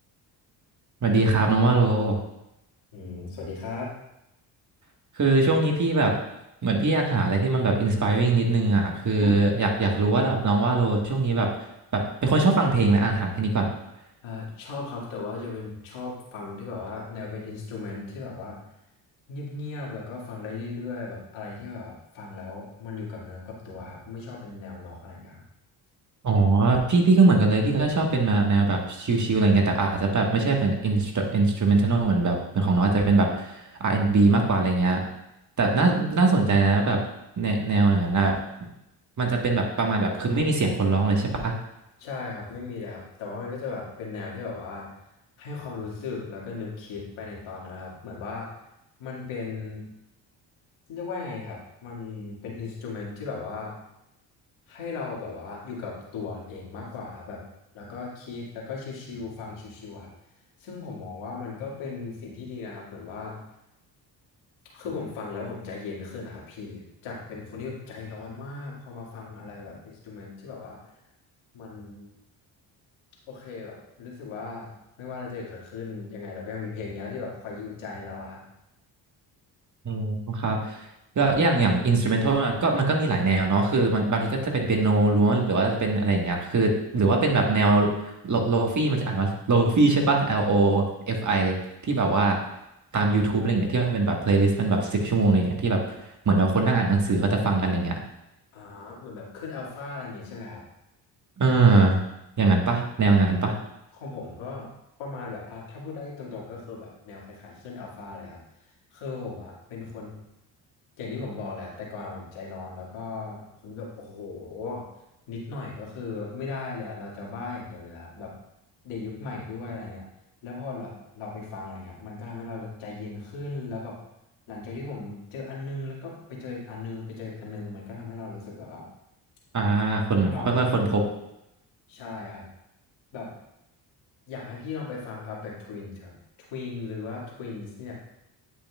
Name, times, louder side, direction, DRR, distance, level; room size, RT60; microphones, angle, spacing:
voice 1, 1.0-2.2 5.2-6.1 6.6-11.5 11.9-13.7 26.2-35.0 35.6-37.0 37.4-38.3 39.2-41.5 79.8-80.8 81.1-91.6 91.8-92.4 92.9-95.8 96.2-97.9 101.4-102.0 102.4-103.5 129.5-131.0, right 3 dB, 35° right, 1 dB, 1.7 m, -22 dB
voice 2, 2.9-4.0 9.2-9.3 14.2-18.6 19.3-25.4 42.0-44.9 45.4-48.6 49.0-49.8 50.9-53.7 54.7-57.4 57.7-60.1 60.6-63.4 64.6-70.8 71.5-72.1 73.3-78.4 98.5-100.7 103.9-104.7 105.0-108.4 108.9-110.2 111.0-114.8 115.3-118.3 118.8-120.0 120.4-124.0 124.5-128.9 130.2-130.7 131.9-132.5 133.1-133.3 134.3-137.9, left 4 dB, 75° left, -3 dB, 2.3 m, -37 dB
10.0 x 5.7 x 2.4 m, 0.87 s
supercardioid pair, 65°, 48 cm